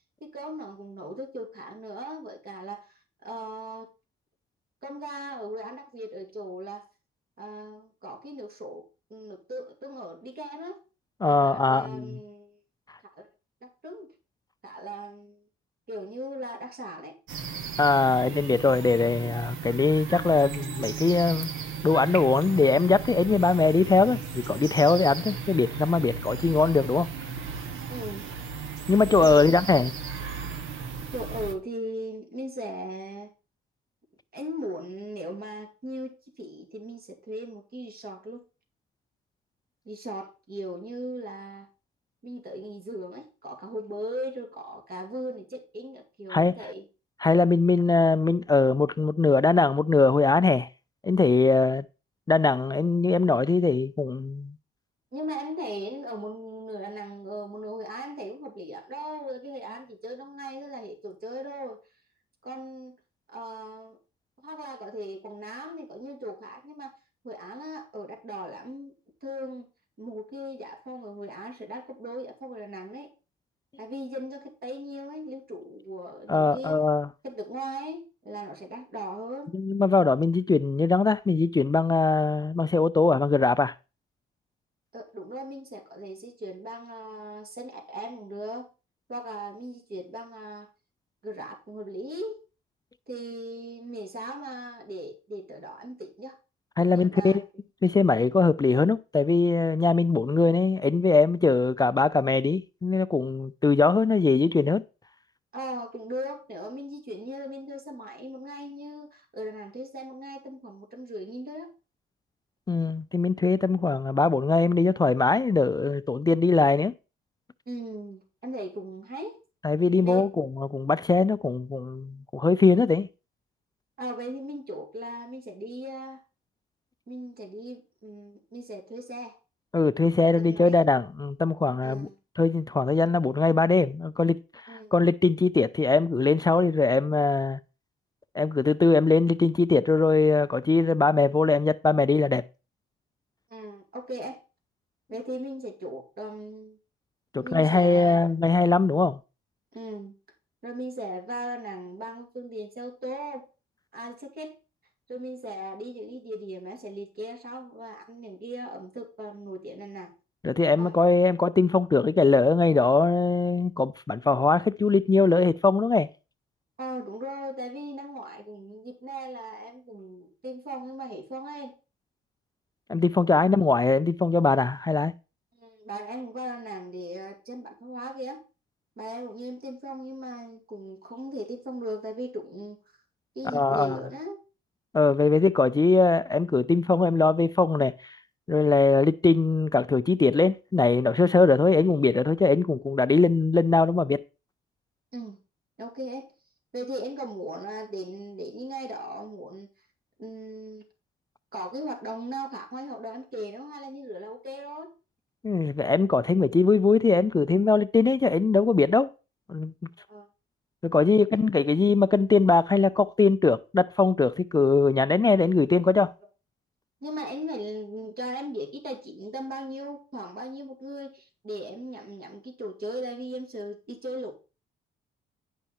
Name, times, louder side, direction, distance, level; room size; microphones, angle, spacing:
voice 1, 0.2-3.9 4.8-6.9 7.4-10.8 11.2-12.6 13.1-13.3 13.6-14.1 14.6-15.4 15.9-17.2 27.9-28.3 29.2-29.6 31.1-33.3 34.3-38.4 39.9-41.7 42.2-46.8 55.1-61.8 62.4-63.0 63.3-64.0 64.4-66.9 67.2-68.9 69.2-69.7 70.0-73.1 73.8-76.8 77.2-79.5 84.9-88.7 89.1-90.7 91.2-92.4 93.1-96.4 96.9-97.4 105.5-111.7 117.7-119.4 120.0-120.3 124.0-126.2 127.1-129.4 130.3-130.8 131.8-132.1 134.7-134.9 143.5-144.4 145.1-146.8 147.4-148.3 149.7-150.1 150.6-153.5 153.9-154.6 155.1-160.1 160.8-160.9 166.8-171.7 175.6-178.4 179.0-182.8 183.3-184.4 195.1-195.4 195.8-196.3 196.7-199.7 200.2-200.8 201.5-204.9 210.1-210.3 211.1-211.5 212.7-212.8 217.0-224.3, equal, 50° right, 2.6 m, -38 dB
voice 2, 11.2-12.1 17.8-21.5 21.8-27.1 28.9-29.9 46.3-46.5 47.2-50.7 51.0-51.9 52.3-54.5 76.3-77.1 79.5-83.7 96.8-97.4 97.8-104.8 112.7-116.9 119.6-123.1 129.7-132.1 132.4-137.6 138.3-142.4 147.3-149.2 160.4-166.1 172.9-175.1 183.5-184.0 184.9-188.2 188.5-194.2 205.4-209.1 209.5-209.7 210.8-216.1, left 4 dB, 20° left, 0.3 m, -22 dB
sound 1, 17.3-31.5, right 6 dB, 80° right, 1.2 m, -36 dB
10.0 x 5.6 x 4.2 m
cardioid pair, 90°, 20 cm